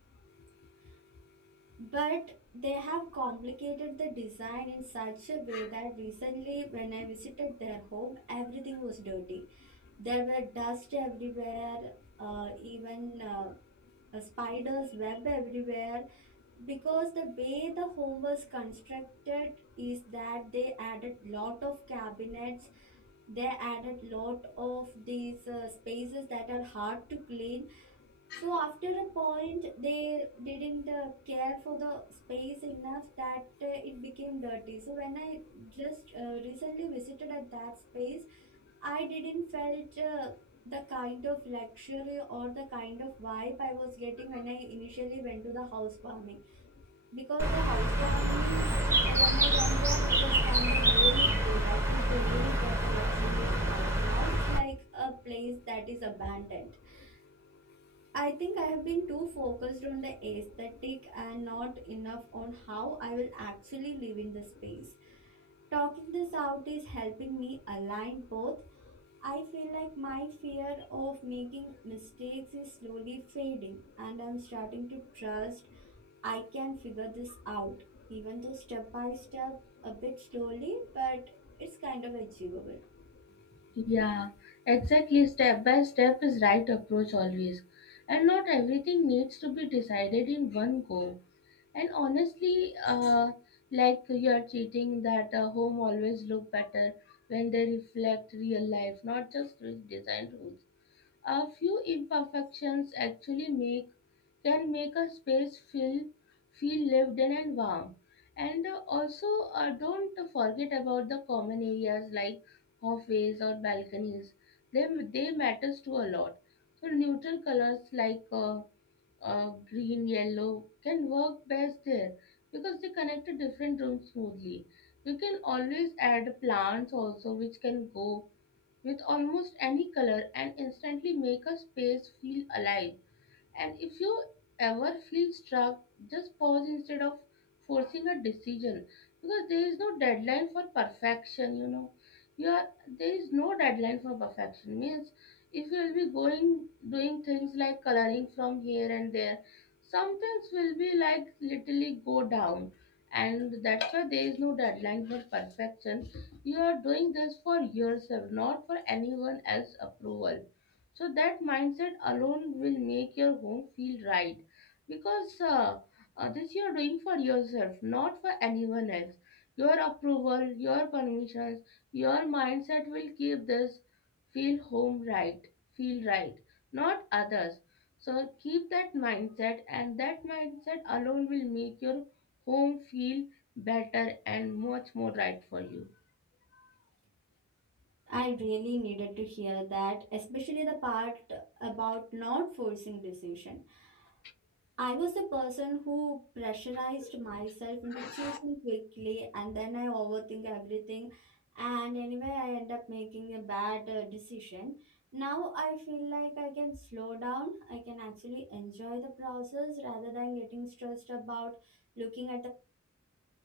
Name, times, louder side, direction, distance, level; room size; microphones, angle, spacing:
voice 1, 1.8-2.3 2.6-11.9 12.2-13.5 14.1-16.3 16.6-22.9 23.3-27.9 28.4-32.0 32.3-38.4 38.8-40.3 40.7-46.4 47.1-48.7 49.0-57.2 58.1-65.2 65.7-68.6 69.2-75.8 76.2-77.8 78.1-81.2 81.6-82.8 188.1-194.1 194.8-204.7 205.1-212.5, right 2 dB, 60° right, 0.6 m, -37 dB
Bird, 47.4-54.6, right 1 dB, 15° right, 0.4 m, -27 dB
voice 2, 83.8-91.2 91.7-93.4 93.7-96.9 97.3-100.5 101.2-103.8 104.4-106.0 106.6-107.9 108.4-112.4 112.8-114.3 114.7-116.3 116.8-118.6 119.2-122.1 122.5-124.6 125.1-128.2 128.8-133.0 133.5-134.2 134.6-137.2 137.7-138.8 139.2-141.9 142.4-145.0 145.5-149.4 149.9-152.7 153.1-160.4 161.0-164.4 164.9-165.8 166.2-169.1 169.6-171.6 171.9-173.7 174.3-175.4 175.8-176.3 176.7-177.5 178.0-182.0 182.5-183.2 183.6-185.9 197.9-198.4, left 5 dB, 50° left, 0.4 m, -31 dB
2.1 x 2.0 x 3.1 m
head